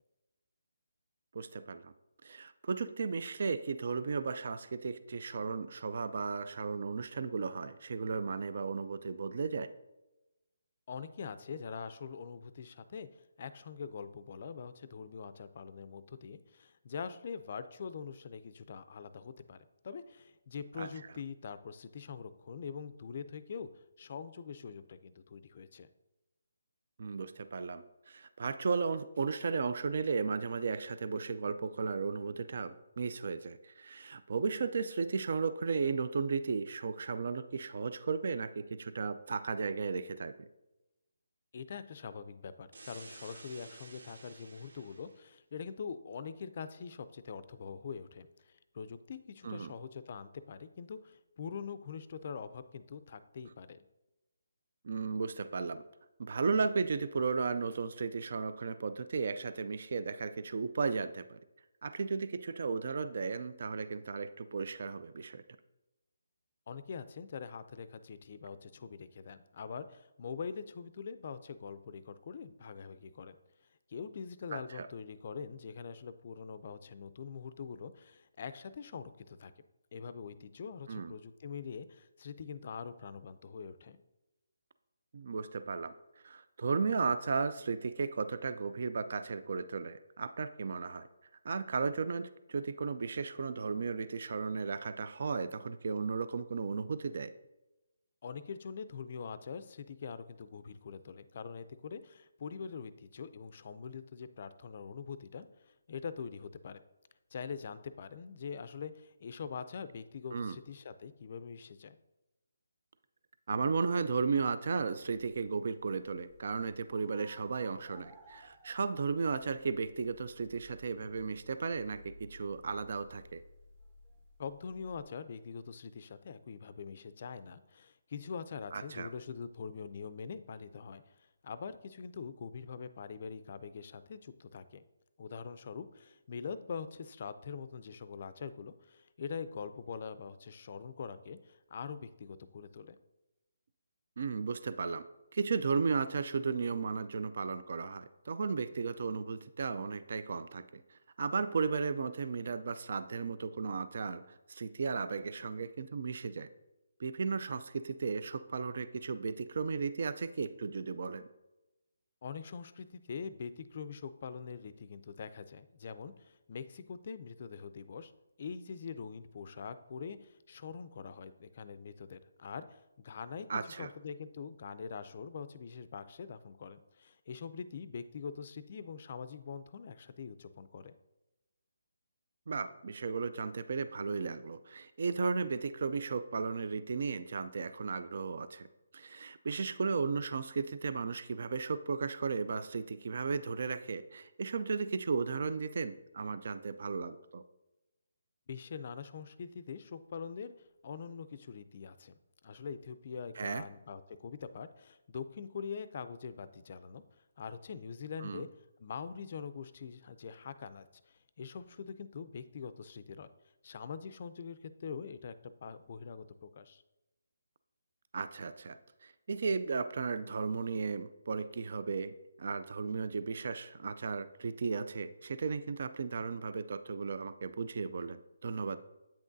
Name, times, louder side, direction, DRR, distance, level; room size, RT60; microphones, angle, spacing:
voice 1, 1.3-1.9 2.2-9.7 20.8-20.9 27.0-40.3 49.4-49.7 54.8-55.8 56.2-61.4 61.8-65.4 74.5-74.9 80.9-81.1 85.1-85.9 86.2-91.1 91.4-97.3 110.3-110.6 113.5-123.4 128.7-129.1 144.2-145.1 145.3-156.5 157.0-161.2 173.5-173.9 182.5-188.7 188.9-197.4 203.4-203.7 208.2-208.4 218.1-228.8, right 5 dB, 55° right, 12 dB, 0.3 m, -35 dB
voice 2, 10.9-13.1 13.4-25.9 41.5-53.8 66.7-73.4 73.9-79.5 79.9-84.0 98.2-106.8 107.3-112.0 124.4-134.8 135.2-143.0 162.2-168.1 168.4-180.9 198.5-202.1 202.4-207.0 207.4-208.5 208.8-213.3 213.6-216.8, left 6 dB, 40° left, 13 dB, 0.4 m, -44 dB
sound 1, 42.7-45.2, right 3 dB, 75° right, 0.8 m, -52 dB
sound 2, 114.8-125.0, equal, 20° right, 0.7 m, -58 dB
8.3 x 6.1 x 2.6 m, 1.0 s
hypercardioid pair, 165°, 0 cm